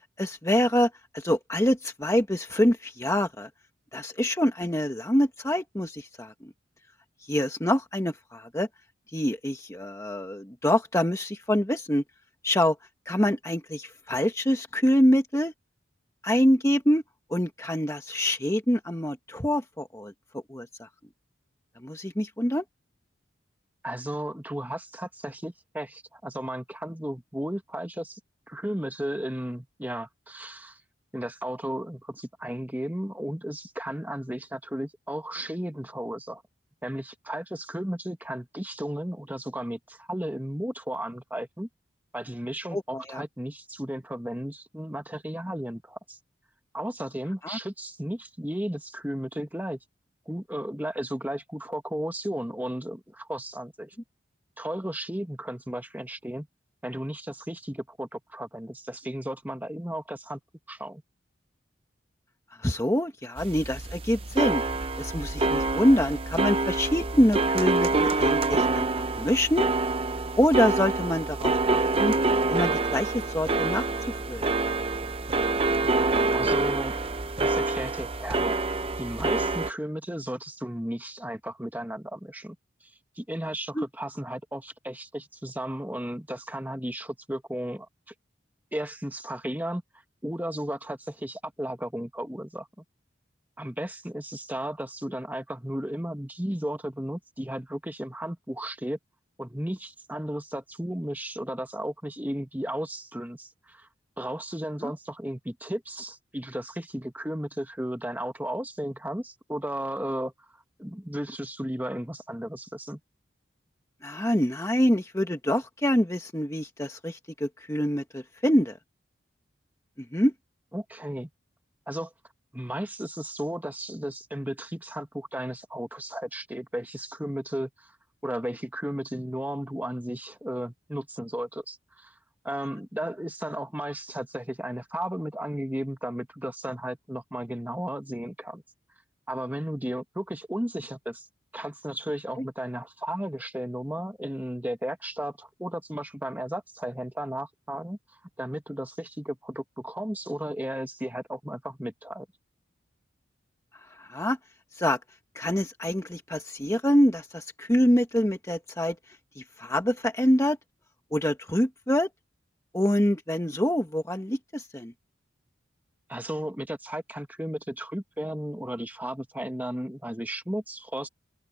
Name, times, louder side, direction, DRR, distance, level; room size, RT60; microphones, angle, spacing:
voice 1, 0.2-3.5 3.9-6.5 7.3-8.7 9.1-12.0 12.4-12.8 13.1-15.5 16.2-17.0 17.3-20.9 21.8-22.6 42.7-43.2 47.4-47.6 62.6-64.6 65.0-69.7 70.4-72.1 72.5-74.5 83.7-83.8 104.8-104.9 114.0-118.8 120.1-120.3 142.4-142.5 153.9-154.4 154.7-155.0 155.3-158.9 159.4-160.6 161.1-162.1 162.7-164.9, equal, 15° left, 1.4 m, -25 dB
voice 2, 23.8-28.2 28.5-30.8 31.1-36.4 36.8-41.7 42.1-46.2 46.7-49.8 50.3-54.0 54.6-56.5 56.8-60.4 60.7-61.0 76.3-77.0 77.4-78.6 79.0-82.6 83.2-87.9 88.7-89.8 90.2-92.7 93.6-99.0 99.4-103.9 104.2-110.5 110.8-113.0 120.7-121.3 121.9-122.1 122.5-127.9 128.2-132.1 132.4-138.6 139.3-141.3 141.5-148.0 148.4-152.3 166.1-171.1, right 1 dB, 10° right, 2.0 m, -34 dB
sound 1, 63.4-79.7, right 3 dB, 30° right, 0.7 m, -26 dB
open air
head